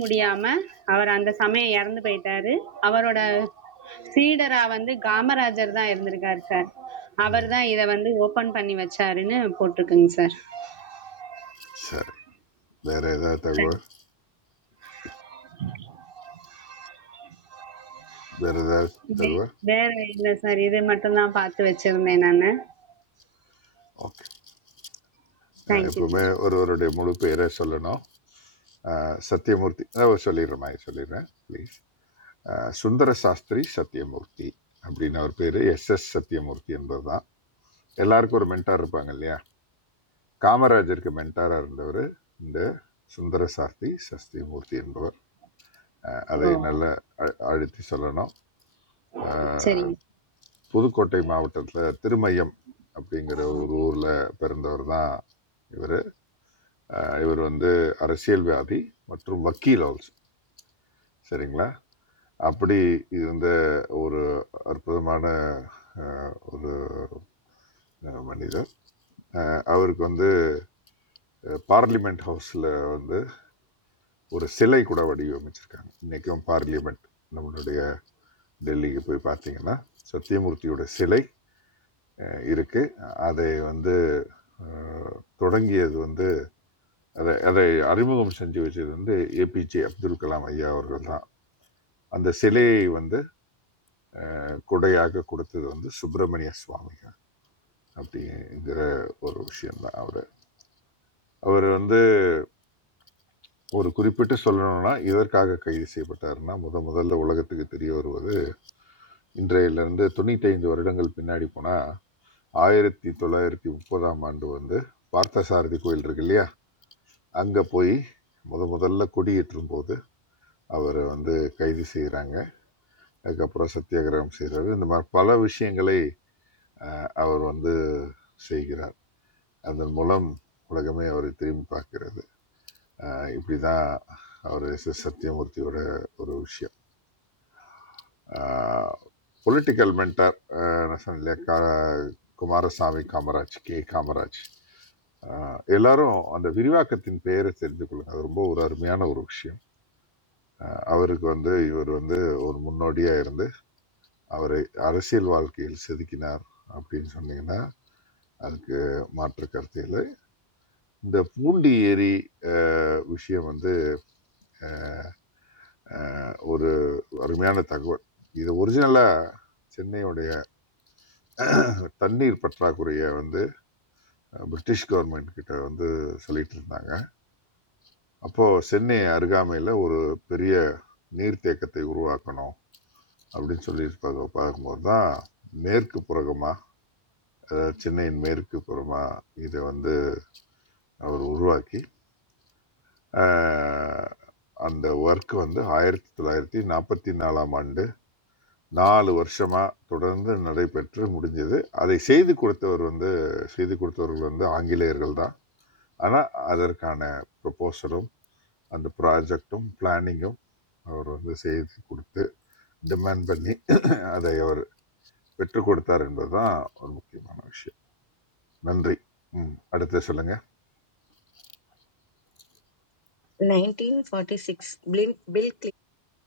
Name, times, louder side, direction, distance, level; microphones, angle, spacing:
voice 1, 0.0-12.1 13.5-13.8 14.8-18.6 19.1-19.4 19.6-22.7 25.7-26.3 46.4-46.7 49.1-50.0 53.3-53.7, right 8 dB, 60° right, 0.8 m, -24 dB
voice 2, 12.8-13.8 18.4-19.5 24.0-24.3 25.7-28.0 28.8-31.7 32.5-34.5 34.8-37.2 38.0-39.4 40.4-42.8 43.2-45.1 46.0-48.3 49.2-49.9 50.7-52.5 53.0-55.2 55.7-56.1 56.9-60.1 61.3-61.8 62.4-67.2 68.0-68.7 69.3-70.6 71.4-73.4 74.3-76.9 77.3-78.0 78.6-79.8 80.1-81.3 82.2-84.3 84.6-86.5 87.2-91.2 92.1-93.3 94.1-97.1 98.0-100.3 101.4-102.5 103.7-108.5 109.3-112.0 112.5-116.5 117.3-118.1 118.4-120.0 120.7-122.5 123.2-126.1 126.8-128.1 128.4-128.9 129.6-130.4 130.7-132.2 133.0-136.7 137.7-137.8 138.3-139.0 139.5-144.5 145.2-149.6 150.6-153.6 154.3-156.4 156.7-157.7 158.4-160.1 161.0-164.0 164.6-165.1 165.9-168.0 168.3-169.4 169.8-170.5 171.4-173.5 174.3-177.1 178.2-180.8 181.1-182.5 183.3-185.3 185.5-186.6 187.5-190.2 191.0-191.9 193.1-194.1 194.6-197.9 198.7-205.3 206.0-208.1 208.7-210.4 210.9-212.3 212.8-214.7 215.4-217.6 218.6-219.0 219.3-220.4, left 2 dB, 60° left, 4.0 m, -24 dB
voice 3, 223.4-225.7, left 2 dB, 40° left, 2.6 m, -25 dB
omnidirectional pair, 1.1 m